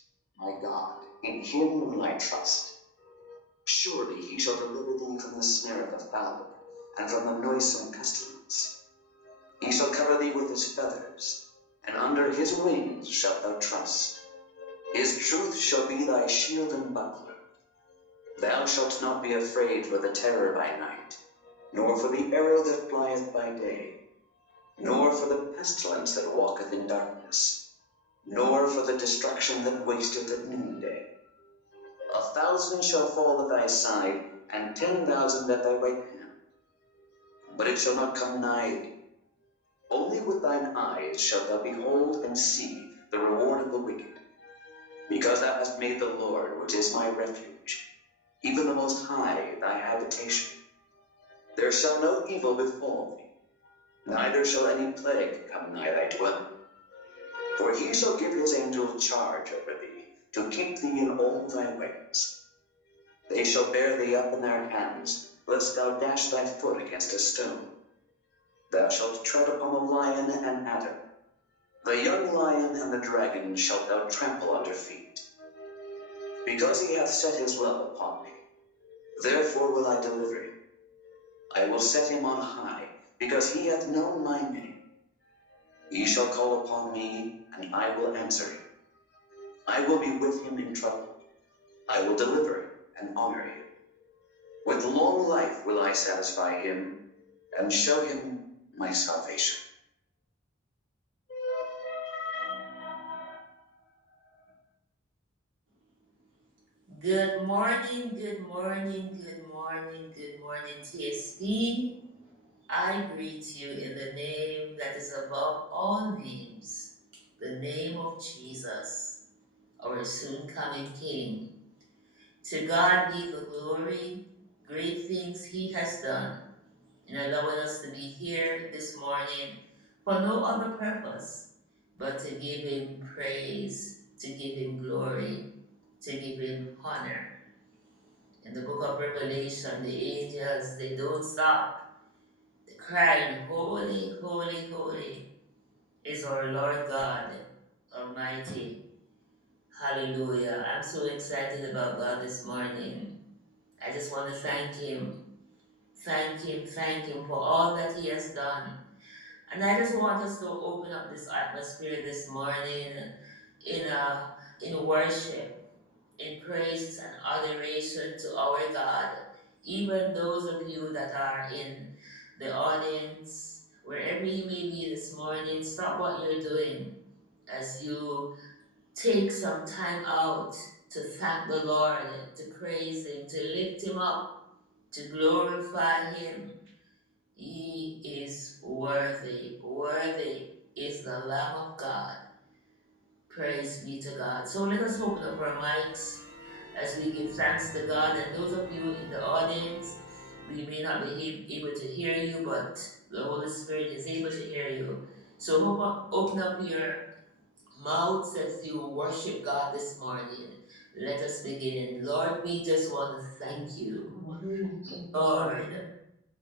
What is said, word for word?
My God, in him will I trust. Surely he shall deliver thee from the snare of the fowler, and from the noisome pestilence. He shall cover thee with his feathers, and under his wings shalt thou trust. His truth shall be thy shield and buckler. Thou shalt not be afraid for the terror by night, nor for the arrow that flieth by day, nor for the pestilence that walketh in darkness, nor for the destruction that wasteth at noonday. A thousand shall fall at thy side, and ten thousand at thy right hand, but it shall not come nigh thee. Only with thine eyes shalt thou behold and see the reward of the wicked, because thou hast made the Lord, which is my refuge, even the Most High, thy habitation. There shall no evil befall thee, neither shall any plague come nigh thy dwelling. For he shall give his angels charge over thee, to keep thee in all thy ways. They shall bear thee up in their hands, lest thou dash thy foot against a stone. Thou shalt tread upon the lion and adder. The young lion and the dragon shalt thou trample under feet. Because he hath set his love upon me, therefore will I deliver him. I will set him on high, because he hath known my name. He shall call upon me, and I will answer him. I will be with him in trouble. I will deliver him and honor him. With long life will I satisfy him, and show him my salvation. Good morning, good morning, good morning, good morning, T S B. I greet you in the name that is above all names, the name of Jesus, our soon-coming King. To God be the glory, great things he has done, in allowing us to be here this morning for no other purpose but to give him praise, to give him glory, to give him honor. In the book of Revelation, the angels, they don't stop. They cry, holy, holy, holy is our Lord God Almighty. Hallelujah. I'm so excited about God this morning. I just want to thank him. Thank him, thank him for all that he has done. And I just want us to open up this atmosphere this morning in a, in worship, in praise and adoration to our God. Even those of you that are in the audience, wherever you may be this morning, stop what you're doing as you take some time out to thank the Lord, to praise him, to lift him up, to glorify him. He is worthy. Worthy is the Lamb of God. Praise be to God. So let us open up our mics as we give thanks to God. And those of you in the audience, we may not be able to hear you, but the Holy Spirit is able to hear you. So open up your mouths as you worship God this morning. Let us begin. Lord, we just want to thank you. Lord,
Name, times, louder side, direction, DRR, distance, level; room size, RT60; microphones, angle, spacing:
voice 1, 0.4-2.7 3.0-3.4 3.7-8.7 9.2-11.3 11.8-17.4 18.0-21.0 21.4-23.9 24.8-27.5 28.2-31.0 31.7-34.2 34.5-36.3 37.4-38.9 39.8-47.8 48.4-50.6 51.5-53.1 54.1-60.0 60.3-62.3 63.2-65.2 65.5-67.7 68.7-70.9 71.7-75.0 75.4-78.4 78.8-80.5 80.7-82.9 83.2-84.8 85.7-88.7 89.3-90.9 91.7-92.6 92.9-93.7 94.4-96.9 97.2-98.4 98.7-99.6 101.3-103.5 213.5-213.7 214.2-214.3 215.6-215.7, left 2 dB, 55° left, 1 dB, 0.4 m, -29 dB
voice 2, 106.9-111.9 112.7-116.8 117.4-119.1 119.8-121.4 122.4-124.2 124.7-126.3 127.1-129.5 130.1-131.2 131.9-133.9 134.2-135.4 136.0-137.2 138.4-141.6 142.8-145.2 146.0-147.4 147.9-148.7 149.7-153.1 153.8-155.2 156.0-158.7 159.0-165.5 166.2-169.2 169.6-173.5 173.8-176.9 177.5-178.5 179.0-184.2 184.9-186.5 187.4-190.4 190.8-192.1 193.3-196.2 196.5-199.8 200.4-205.0 205.4-207.0 207.7-214.0 215.1-215.8, right 1 dB, 85° right, -5 dB, 1.0 m, -32 dB
sound 1, 194.8-200.5, equal, 60° right, 0.8 m, -48 dB
voice 3, 214.1-215.8, left 1 dB, 10° right, -3 dB, 0.4 m, -37 dB
2.2 x 2.0 x 3.0 m, 0.77 s
head